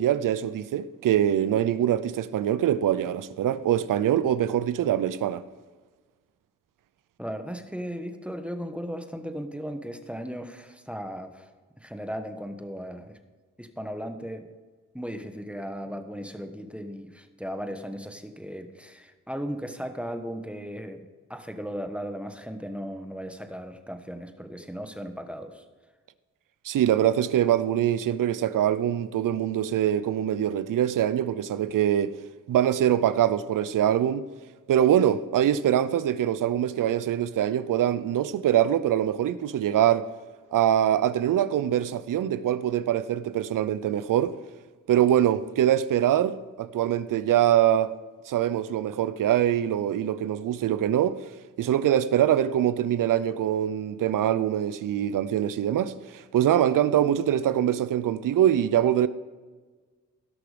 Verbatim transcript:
ya eso dice que no hay ningún artista español que le pueda llegar a superar. O español, o mejor dicho, de habla hispana. La verdad es que, Víctor, yo concuerdo bastante contigo en que este año está, en general, en cuanto a hispanohablante, muy difícil que a Bad Bunny se lo quiten y lleva varios años así que álbum que saca, álbum que hace que lo de, la demás gente no, no vaya a sacar canciones, porque si no se van empacados. Sí, la verdad es que Bad Bunny siempre que saca álbum, todo el mundo se como medio retira ese año porque sabe que van a ser opacados por ese álbum. Pero bueno, hay esperanzas de que los álbumes que vayan saliendo este año puedan no superarlo, pero a lo mejor incluso llegar a, a tener una conversación de cuál puede parecerte personalmente mejor. Pero bueno, queda esperar. Actualmente ya sabemos lo mejor que hay lo, y lo que nos gusta y lo que no. Y solo queda esperar a ver cómo termina el año con tema álbumes y canciones y demás. Pues nada, me ha encantado mucho tener esta conversación contigo y ya volveré.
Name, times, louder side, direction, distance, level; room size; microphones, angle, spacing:
voice 1, 0.0-5.4 26.6-32.2 32.5-34.3 34.7-40.1 40.5-44.4 44.9-47.9 48.3-51.2 51.6-59.1, right 11 dB, 90° right, 0.6 m, -23 dB
voice 2, 7.2-11.5 11.8-13.2 13.6-14.5 14.9-21.0 21.3-25.6, equal, 5° right, 1.2 m, -36 dB
17.0 x 6.0 x 5.1 m
cardioid pair, 55°, 31 cm